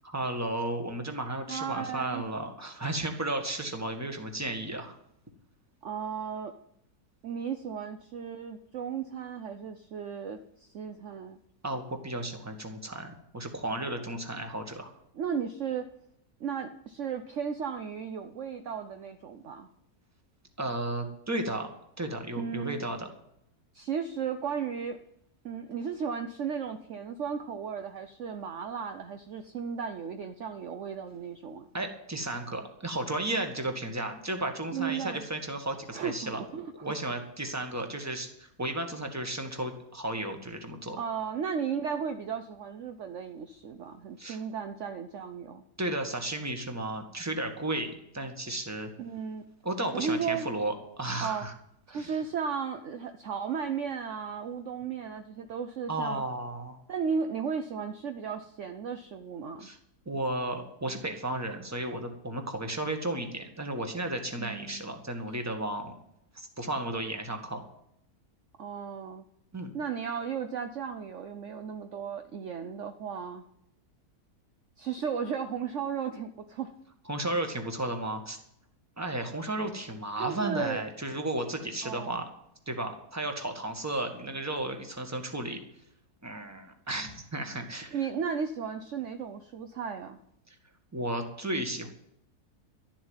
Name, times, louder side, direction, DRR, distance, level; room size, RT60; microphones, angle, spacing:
voice 1, 0.0-5.0 11.6-15.0 20.6-21.7 22.0-23.1 31.7-36.4 36.8-41.0 44.2-44.4 45.8-48.9 49.6-51.5 51.9-52.2 55.9-56.8 59.6-59.8 60.0-65.9 66.3-67.6 69.5-69.7 77.0-78.4 79.0-82.2 82.7-85.6 86.2-88.0 90.5-90.6 90.9-91.9, right 1 dB, 10° right, 5 dB, 1.6 m, -34 dB
voice 2, 1.5-2.2 5.8-6.5 7.2-11.4 15.1-15.9 16.4-19.7 22.4-22.8 23.7-25.0 25.4-31.7 34.7-35.2 35.9-36.7 41.0-45.6 49.0-49.4 49.9-50.5 51.2-51.5 51.9-56.2 56.9-59.7 64.4-64.9 68.6-69.2 69.7-73.4 74.8-76.7 80.2-80.8 81.8-82.2 87.9-90.2, right 6 dB, 60° right, 7 dB, 1.0 m, -35 dB
12.5 x 7.4 x 9.6 m, 0.75 s
omnidirectional pair, 1.7 m